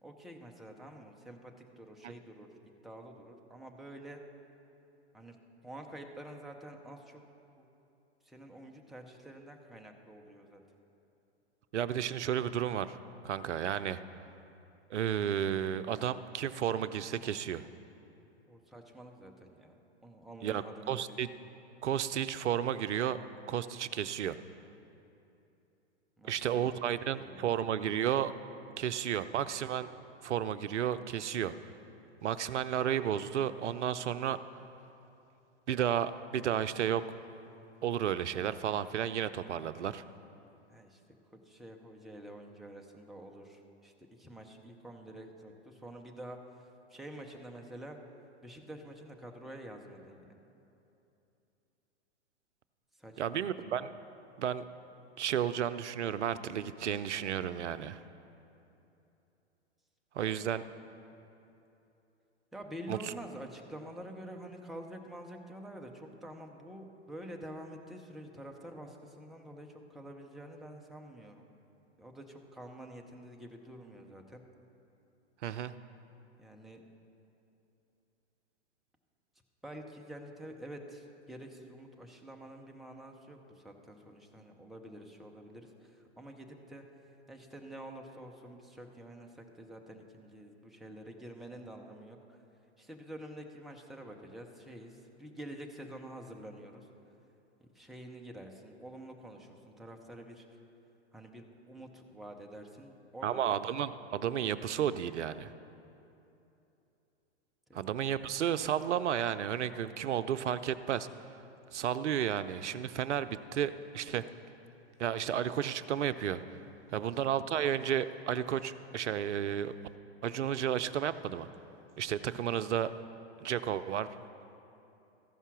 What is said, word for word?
okey mesela, tamam mı? Sempatik durur, şey durur, iddialı durur. Ama böyle hani puan kayıpların zaten az çok senin oyuncu tercihlerinden kaynaklı oluyor zaten. Ya bir de şimdi şöyle bir durum var kanka, yani ee, adam kim forma girse kesiyor. O saçmalık zaten ya. Onu ya Kostić, Kostić forma giriyor, Kostić'i kesiyor. İşte Oğuz Aydın forma giriyor, kesiyor. Maximen forma giriyor, kesiyor. Maximen'le arayı bozdu. Ondan sonra bir daha bir daha işte yok olur öyle şeyler falan filan, yine toparladılar. İşte koç şey hoca ile oyuncu arasında olur. İşte iki maç ilk on bire soktu. Sonra bir daha şey maçında mesela Beşiktaş maçında kadroya yazmadı yani. Saçma. Ya bilmiyorum, ben ben şey olacağını düşünüyorum. Her türlü gideceğini düşünüyorum yani. O yüzden ya belli mutsuz. Olmaz. Açıklamalara göre hani kalacak mı alacak diyorlar da çok da, ama bu böyle devam ettiği sürece taraftar baskısından dolayı çok kalabileceğini ben sanmıyorum. O da çok kalma niyetinde gibi durmuyor zaten. Hı hı. Yani belki yani evet, gereksiz umut aşılamanın bir manası yok bu saatten sonra, işte hani olabiliriz, şey olabiliriz, ama gidip de ya işte ne olursa olsun biz çok iyi oynasak da zaten ikinciyiz, bu şeylere girmenin de anlamı yok. İşte biz önümdeki maçlara bakacağız, şeyiz, bir gelecek sezona hazırlanıyoruz. Şeyini girersin, olumlu konuşursun, taraftara bir hani bir umut vaat edersin. Orada ama adamın adamın yapısı o değil yani. Adamın yapısı sallama yani. Örnek veriyorum, kim olduğu fark etmez. Sallıyor yani. Şimdi Fener bitti. İşte ya işte Ali Koç açıklama yapıyor. Ya bundan altı ay önce Ali Koç şey Acun Ilıcalı açıklama yapmadı mı? İşte takımınızda Dzeko var.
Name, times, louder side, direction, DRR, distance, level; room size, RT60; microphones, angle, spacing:
voice 1, 0.0-4.2 5.1-5.4 5.6-7.2 7.6-7.7 8.2-10.6 18.5-21.2 26.2-26.8 27.2-27.5 40.7-41.0 41.3-48.0 48.4-50.4 52.9-53.5 60.2-60.4 62.5-71.5 72.0-74.4 76.4-76.8 79.6-86.8 87.3-92.4 92.8-96.9 97.6-100.6 101.1-103.6 107.7-107.8, right 1 dB, ahead, 1 dB, 0.4 m, -48 dB
voice 2, 11.7-13.0 13.2-14.0 14.9-17.6 20.4-20.6 20.9-21.3 21.8-23.2 23.5-24.4 26.2-28.3 28.8-29.9 30.2-31.5 32.2-34.4 35.7-37.0 37.8-40.0 53.2-53.9 54.4-54.6 55.2-58.0 60.1-60.6 62.9-63.0 75.4-75.7 103.2-105.5 107.7-111.1 111.7-114.2 115.0-116.4 116.9-119.7 120.2-121.5 122.0-122.9 123.4-124.1, right 9 dB, 80° right, 13 dB, 0.5 m, -32 dB
14.0 x 5.5 x 6.0 m, 2.9 s
hypercardioid pair, 115°, 35 cm